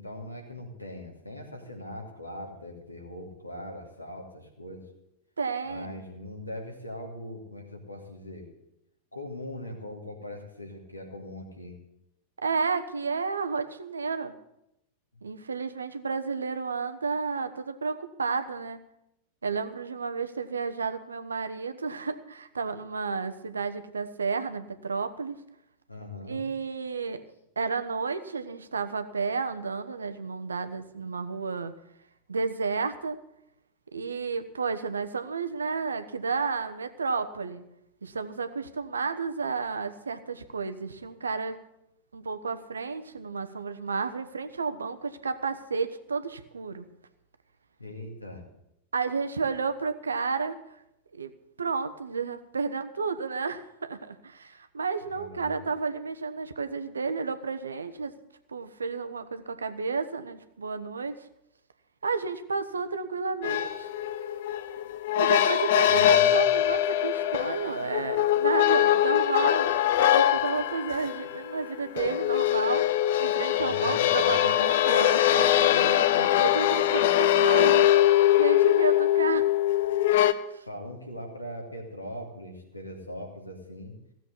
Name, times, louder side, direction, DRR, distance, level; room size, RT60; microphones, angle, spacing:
voice 1, 0.0-4.8 5.6-8.4 9.1-11.8 25.9-26.5 47.8-48.4 55.1-55.7 65.9-66.4 73.6-74.5 80.6-83.9, left 1 dB, 85° left, 1 dB, 2.7 m, -40 dB
voice 2, 5.4-5.9 12.4-14.4 15.2-18.9 19.4-25.4 26.3-27.2 27.6-31.7 32.3-33.2 33.9-37.6 38.0-41.6 42.1-46.8 48.9-50.6 51.1-51.3 51.6-58.1 58.5-61.1 62.0-63.9 65.2-72.9 73.2-77.8 78.4-79.5 80.5-80.6, right 5 dB, 75° right, 10 dB, 1.0 m, -32 dB
sound 1, 63.4-80.3, left 12 dB, 55° left, 0.6 m, -23 dB
16.0 x 7.6 x 8.2 m, 0.81 s
figure-of-eight pair, 90°, 0 cm